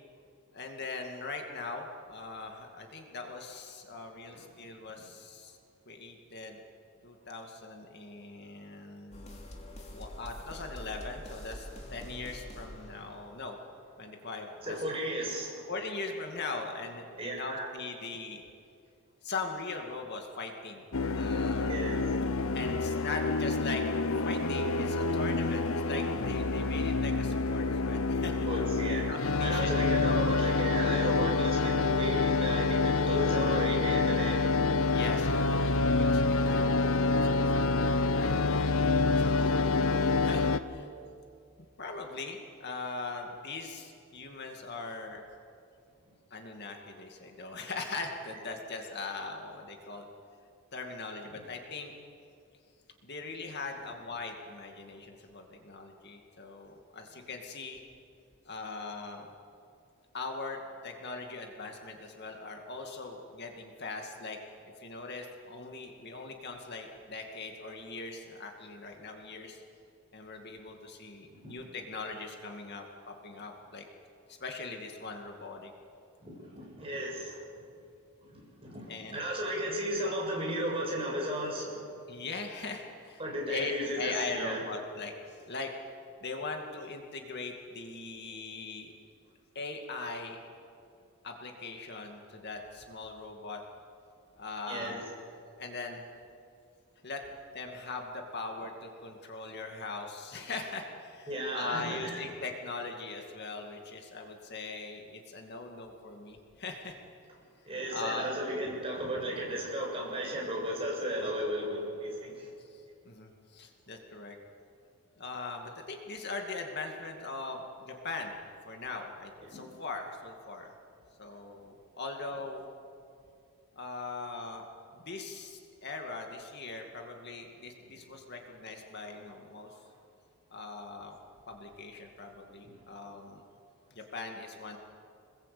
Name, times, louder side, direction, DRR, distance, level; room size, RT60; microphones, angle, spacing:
voice 1, 0.5-5.6 5.9-6.6 7.0-9.4 9.8-13.6 14.0-14.8 15.7-18.4 19.2-20.9 21.1-21.8 22.5-23.8 24.2-28.4 29.1-29.7 34.9-37.8 38.0-38.3 39.2-39.8 40.2-40.9 41.8-45.2 46.3-50.1 50.7-51.9 53.0-57.8 58.5-59.3 60.1-64.4 64.8-69.6 70.1-73.9 74.3-75.7 78.9-79.2 82.1-83.2 83.5-85.1 85.5-85.7 86.2-88.9 89.5-90.4 91.2-93.6 94.4-95.0 95.6-96.0 97.0-97.2 97.5-106.9 107.9-108.3 112.6-112.7 113.1-114.4 115.2-118.3 118.6-120.7 121.2-122.7 123.8-124.6 124.9-129.7 130.5-131.2 131.5-133.4 133.9-134.8, left 3 dB, 50° left, 3 dB, 2.3 m, -40 dB
Dark & Deppressive, 9.1-14.1, left 1 dB, 30° left, 2.8 m, -46 dB
voice 2, 14.6-15.7 17.2-17.7 21.7-22.2 28.4-29.1 29.4-34.5 51.3-51.4 71.3-71.4 76.2-77.6 78.2-81.8 83.2-84.6 94.7-95.0 101.3-102.2 107.7-112.5 119.4-119.6 132.6-132.7, equal, 25° right, -2 dB, 6.9 m, -35 dB
sound 1, 20.9-40.6, left 3 dB, 65° left, 0.9 m, -27 dB
27.0 x 21.0 x 8.6 m, 2.5 s
head